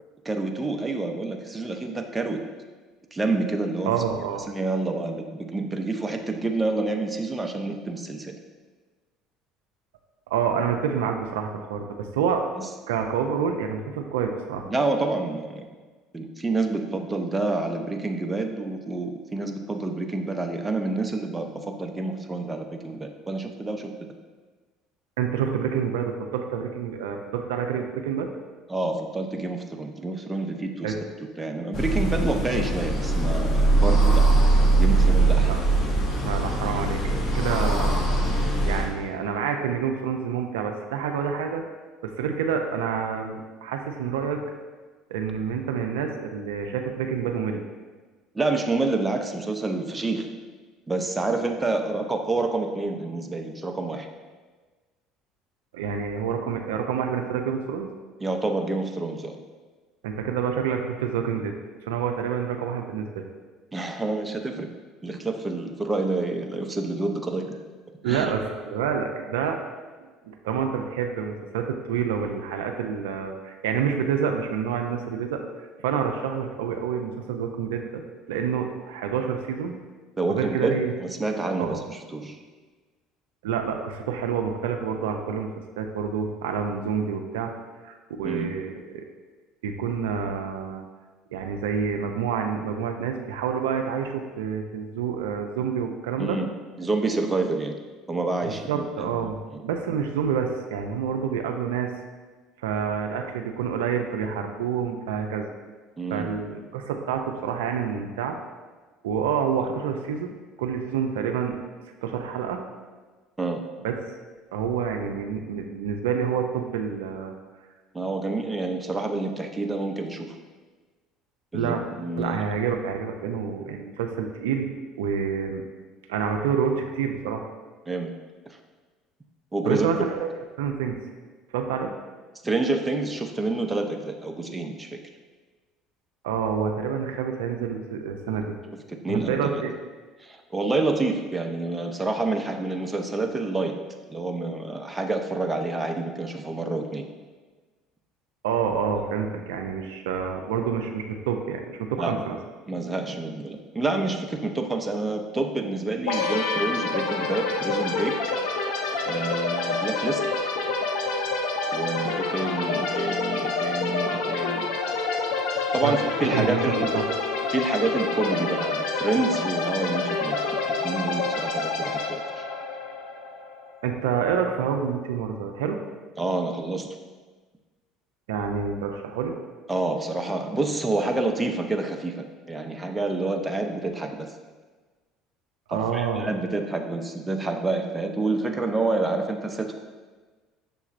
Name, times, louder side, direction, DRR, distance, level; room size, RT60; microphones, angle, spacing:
voice 1, 0.2-2.4 3.1-4.0 4.5-8.3 12.6-12.7 14.7-15.6 16.1-24.0 28.7-30.9 31.4-34.3 34.8-35.5 48.3-50.3 50.9-54.1 58.2-59.4 63.7-64.7 65.0-67.5 68.0-68.3 80.2-82.4 88.2-88.5 96.2-96.5 96.8-97.7 98.1-99.6 106.0-106.3 113.4-113.6 117.9-120.3 121.5-122.4 127.9-128.1 128.5-128.6 129.5-129.9 132.4-135.0 139.0-139.6 140.2-143.8 144.1-147.0 152.0-152.1 152.7-158.2 159.1-160.5 161.7-164.7 165.7-167.0 167.5-170.4 170.8-172.4 176.2-176.9 179.7-184.3 185.7-189.8, right 2 dB, 15° right, 4 dB, 0.5 m, -28 dB
voice 2, 3.9-4.5 10.3-11.9 12.1-12.4 12.9-14.7 25.2-28.3 30.8-31.0 35.5-35.6 36.2-37.0 37.3-38.0 38.7-41.6 42.0-44.4 45.1-47.6 55.7-57.9 60.0-61.5 61.9-63.3 68.0-69.6 70.3-75.4 75.8-78.0 78.3-79.8 80.3-80.9 81.6-81.8 83.4-85.5 85.8-87.5 87.8-89.0 89.6-90.8 91.3-96.4 98.7-101.9 102.6-105.5 106.1-108.4 109.0-110.3 110.6-111.6 112.0-112.6 113.8-113.9 114.5-117.3 121.5-121.8 122.2-124.7 125.0-125.6 126.1-127.4 129.6-130.2 130.6-131.0 131.5-131.9 136.2-138.6 139.1-139.7 148.4-152.4 165.8-166.0 166.3-166.6 166.9-167.2 173.8-175.8 178.3-179.3 185.7-186.3, right 7 dB, 90° right, 4 dB, 0.3 m, -28 dB
sound 1, 31.7-38.9, right 2 dB, 45° left, 0.8 m, -21 dB
sound 2, 156.1-173.7, left 3 dB, 75° left, 0.4 m, -27 dB
6.5 x 2.9 x 2.5 m, 1.4 s
supercardioid pair, 80°, 0 cm